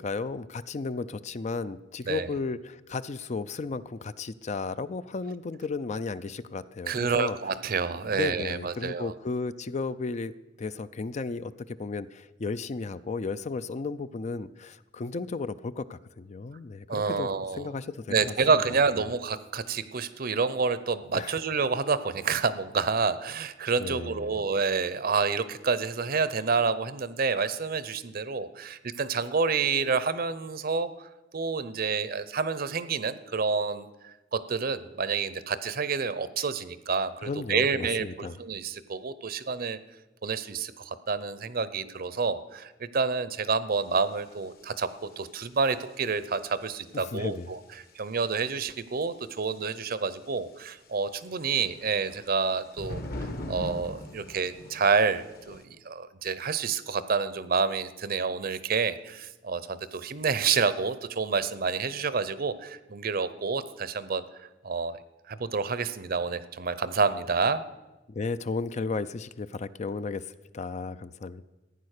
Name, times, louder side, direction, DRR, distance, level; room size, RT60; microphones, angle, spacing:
voice 1, 0.0-7.4 8.0-10.3 10.6-18.6 21.1-21.4 23.8-24.3 37.2-38.4 46.9-47.5 68.1-71.4, left 4 dB, 35° left, 14 dB, 0.4 m, -34 dB
voice 2, 6.9-9.1 16.9-17.6 18.1-30.9 31.3-33.9 34.3-39.8 40.2-47.6 47.9-53.0 53.5-64.2 64.6-65.0 65.3-67.6, right 5 dB, 50° right, 14 dB, 0.7 m, -28 dB
sound 1, 43.8-43.9 44.6-44.7 44.9-45.2 47.3-47.4 48.6-48.7 51.3-55.6, left 1 dB, 50° left, 1.5 m, -40 dB
15.0 x 9.5 x 6.6 m, 1.1 s
head